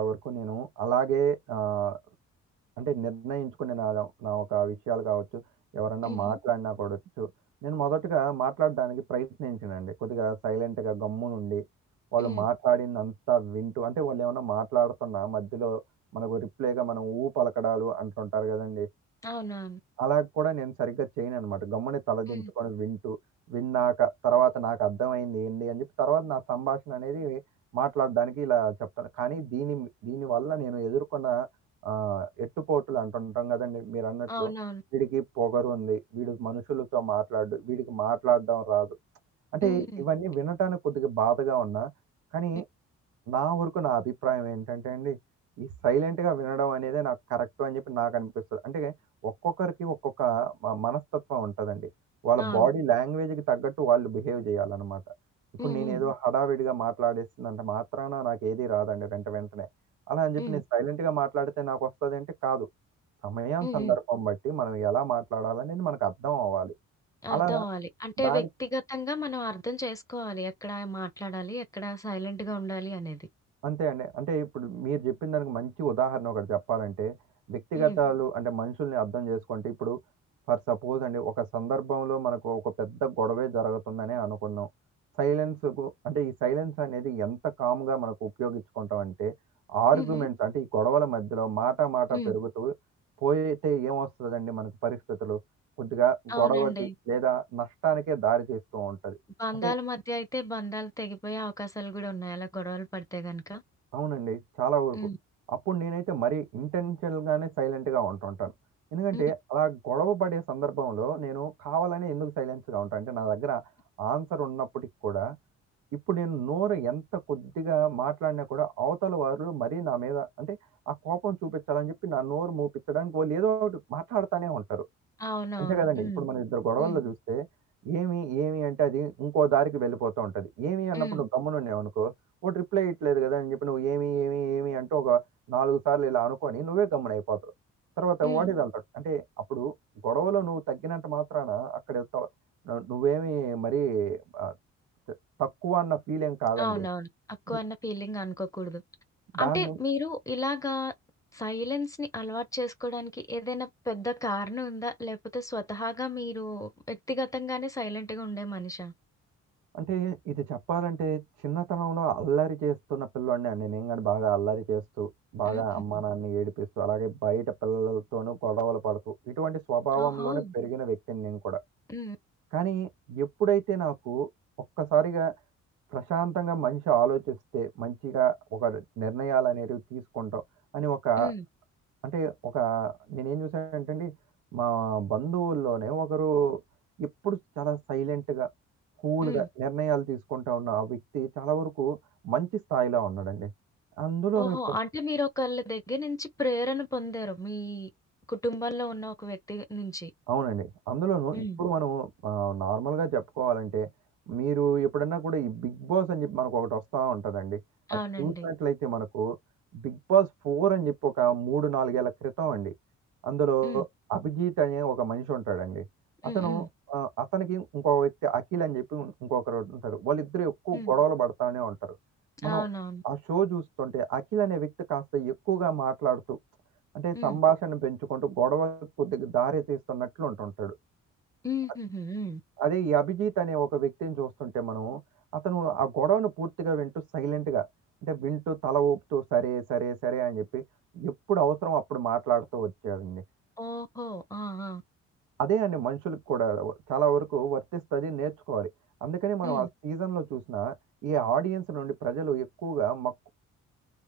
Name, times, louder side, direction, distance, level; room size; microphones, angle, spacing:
voice 1, 0.0-2.0 2.8-5.4 5.7-7.3 7.6-11.6 12.1-15.8 16.1-18.9 20.0-23.2 23.5-27.4 27.7-31.5 31.8-34.5 34.9-39.0 39.5-41.9 42.3-42.6 43.3-45.2 45.6-48.9 49.2-51.9 52.2-55.0 55.6-59.7 60.1-62.7 63.2-66.7 67.3-67.6 68.2-68.5 73.6-77.2 77.5-80.0 80.5-84.7 85.2-89.3 89.7-92.7 93.2-95.4 95.8-99.2 99.6-99.7 103.9-105.0 105.7-108.5 108.9-113.6 114.0-115.4 115.9-120.6 120.9-124.8 125.6-127.5 127.8-132.1 132.4-135.2 135.5-137.5 138.0-139.7 140.0-142.3 142.7-144.5 145.1-146.8 149.4-149.8 159.7-171.6 172.5-174.3 174.8-175.3 175.9-180.4 180.7-181.3 182.0-184.1 184.5-186.6 187.0-188.5 189.0-192.0 192.2-193.5 194.0-194.8 200.3-203.9 204.3-207.6 207.9-209.4 209.7-212.7 213.2-215.9 216.3-222.0 222.4-222.7 223.0-226.4 226.9-230.7 232.6-235.0 235.3-237.7 238.0-240.6 240.9-243.2 245.4-248.7 249.0-250.7 251.0-253.3, right 8 dB, 80° right, 0.7 m, -28 dB
voice 2, 6.0-6.4 12.2-12.5 19.2-19.8 22.3-22.5 34.3-34.8 39.6-40.0 52.4-52.7 55.6-56.0 60.4-60.6 63.6-64.0 67.2-73.3 77.7-78.0 89.9-90.3 92.1-92.4 96.3-96.9 99.4-103.6 104.9-105.2 109.1-109.2 125.2-126.3 126.8-127.0 130.9-131.2 138.2-138.5 146.6-147.1 147.5-148.8 149.4-150.9 151.3-158.9 165.5-165.6 165.9-166.0 170.0-170.5 171.9-172.2 181.2-181.4 189.2-189.5 194.4-197.9 198.3-200.1 201.3-201.6 207.9-208.5 213.6-213.8 216.2-216.7 220.7-220.9 222.4-223.0 227.1-227.4 231.4-232.4 243.6-244.8 249.4-249.7, left 1 dB, 10° left, 0.7 m, -33 dB
2.2 x 2.0 x 3.2 m
cardioid pair, 90°, 30 cm